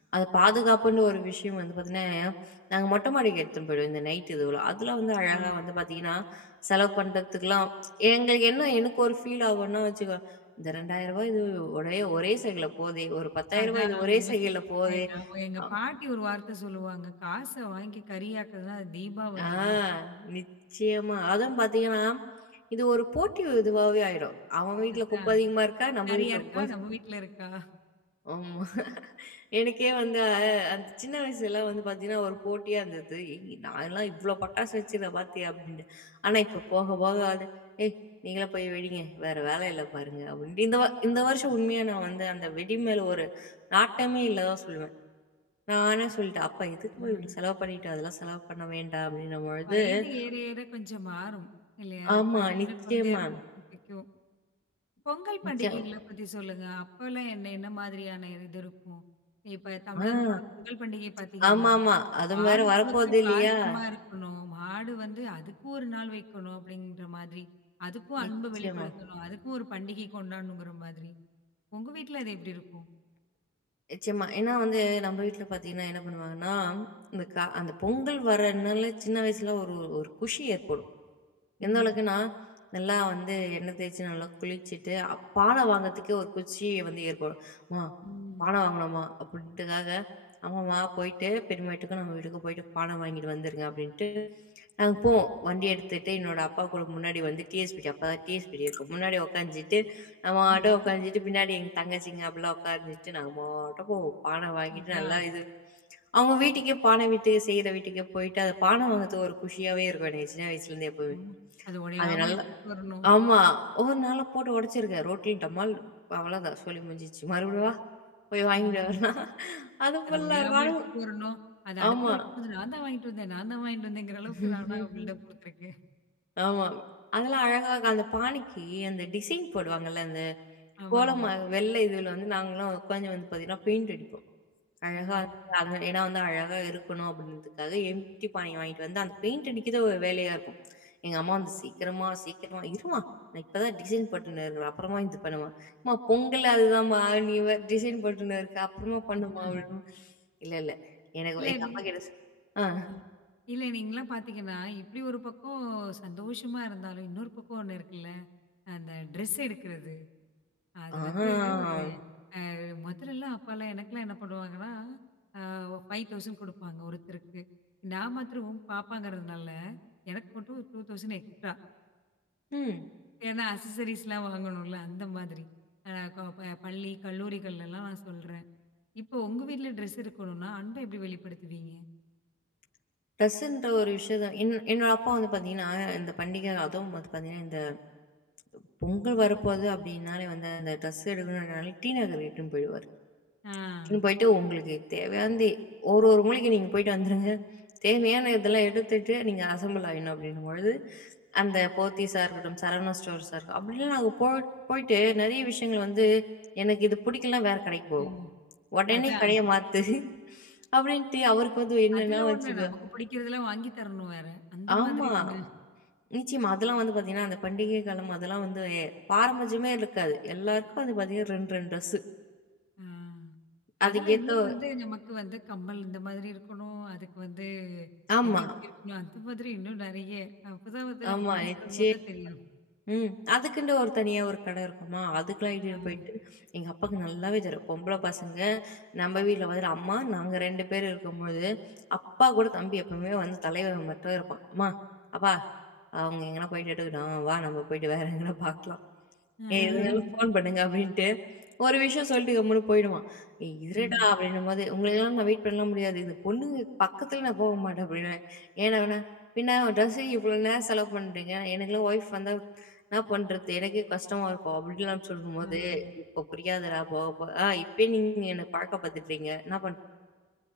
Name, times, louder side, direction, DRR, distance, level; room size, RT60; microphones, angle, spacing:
voice 1, 0.1-2.3 2.7-7.7 8.0-10.2 10.6-15.1 15.6-15.7 19.4-20.5 20.7-22.2 22.7-26.7 28.3-37.5 37.8-37.9 38.2-44.9 45.7-50.0 52.0-53.4 55.6-55.8 59.9-60.4 61.4-63.8 68.2-68.3 68.6-68.9 73.9-76.9 77.1-80.8 81.6-82.3 82.7-87.9 88.4-90.0 90.4-94.3 94.6-105.4 106.1-111.2 112.0-112.4 113.0-115.8 116.1-117.8 118.3-120.8 121.8-122.2 124.4-125.1 126.4-126.8 127.1-130.4 130.9-134.0 134.8-140.4 141.0-142.2 142.5-143.0 143.3-149.8 150.4-150.8 151.1-152.0 152.6-152.9 160.9-162.0 172.5-172.9 183.2-187.8 188.8-192.8 193.9-197.4 197.8-206.2 206.6-208.1 208.7-210.0 210.3-212.7 214.7-215.3 216.1-222.0 223.8-224.5 228.1-228.5 231.0-231.9 232.9-236.2 236.5-241.6 241.9-244.7 245.1-245.4 245.9-248.8 249.5-251.2 251.6-259.0 259.4-265.8 266.2-269.8, left 3 dB, 45° left, 5 dB, 1.1 m, -28 dB
voice 2, 5.3-5.6 13.5-14.4 14.8-19.8 24.9-25.4 26.1-27.7 46.9-47.4 49.7-51.5 51.8-53.3 53.9-54.0 55.0-59.0 59.4-61.8 62.3-67.5 67.8-71.1 71.7-72.9 81.6-82.0 88.0-88.5 100.4-100.7 104.7-105.2 111.1-111.4 111.7-113.1 118.5-119.0 120.1-121.4 121.6-125.8 130.8-131.3 134.9-135.4 149.1-149.6 151.4-151.8 152.8-153.0 153.5-158.3 158.7-160.1 160.7-162.0 162.3-165.0 165.3-167.5 167.8-169.8 170.1-171.6 173.2-175.5 175.8-178.4 178.9-181.8 193.4-194.0 208.0-208.3 208.9-209.4 211.9-215.5 222.8-223.4 223.8-227.9 228.2-232.4 235.7-236.0 249.4-250.1 253.7-254.0 265.4-265.9, left 3 dB, 80° left, 7 dB, 1.3 m, -38 dB
25.0 x 22.5 x 8.9 m, 1.4 s
head